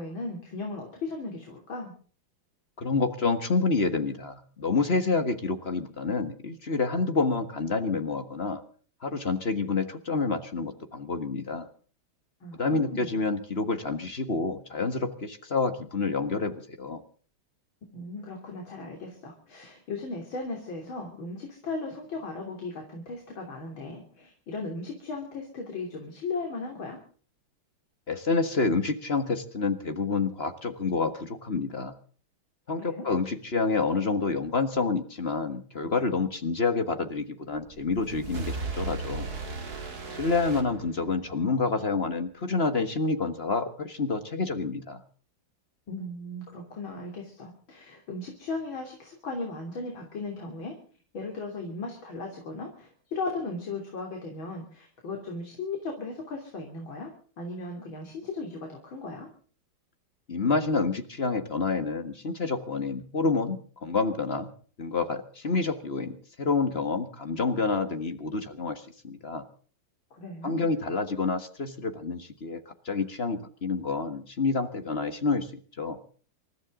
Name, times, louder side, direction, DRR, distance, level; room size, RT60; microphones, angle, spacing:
voice 1, 0.0-1.9 12.4-13.1 17.9-27.0 32.8-33.1 45.9-50.8 51.1-59.3 70.1-70.7, left 3 dB, 70° left, 2 dB, 3.9 m, -37 dB
voice 2, 2.8-8.6 9.0-11.7 12.6-17.0 28.1-31.9 32.7-39.3 40.1-45.0 60.3-64.5 64.8-69.4 70.4-72.6 72.8-75.5 75.8-76.0, left 4 dB, 30° left, 8 dB, 1.7 m, -28 dB
sound 1, 37.6-41.4, right 3 dB, 45° right, 3.0 m, -36 dB
28.0 x 13.5 x 3.8 m, 0.43 s
omnidirectional pair, 2.2 m